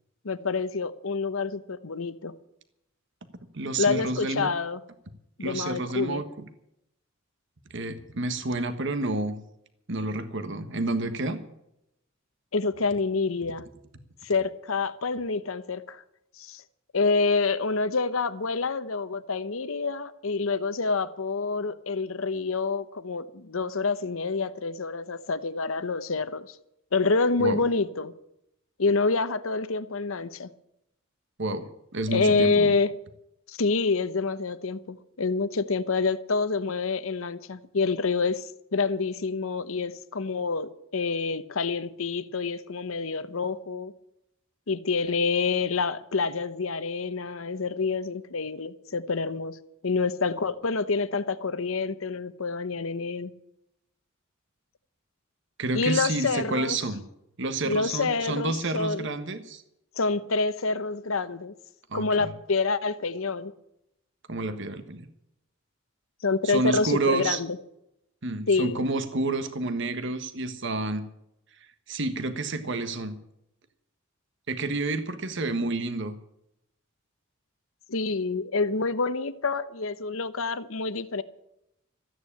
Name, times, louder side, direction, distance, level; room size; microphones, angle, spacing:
voice 1, 0.2-2.3 3.8-4.8 5.4-6.2 12.5-13.6 14.2-16.0 16.4-16.6 16.9-26.6 26.9-28.1 28.8-30.5 32.1-32.9 33.5-43.9 44.7-53.3 55.7-56.8 57.6-59.1 60.0-61.5 61.9-63.5 66.2-67.6 68.5-68.8 77.9-81.2, left 4 dB, 75° left, 0.9 m, -27 dB
voice 2, 3.5-4.5 5.4-6.4 7.7-9.4 9.9-11.4 27.4-27.6 31.4-32.7 55.6-57.0 57.4-59.6 61.9-62.3 64.3-65.1 66.4-67.4 68.2-71.0 71.9-73.2 74.5-76.1, right 2 dB, 60° right, 1.4 m, -29 dB
14.0 x 9.4 x 8.5 m
head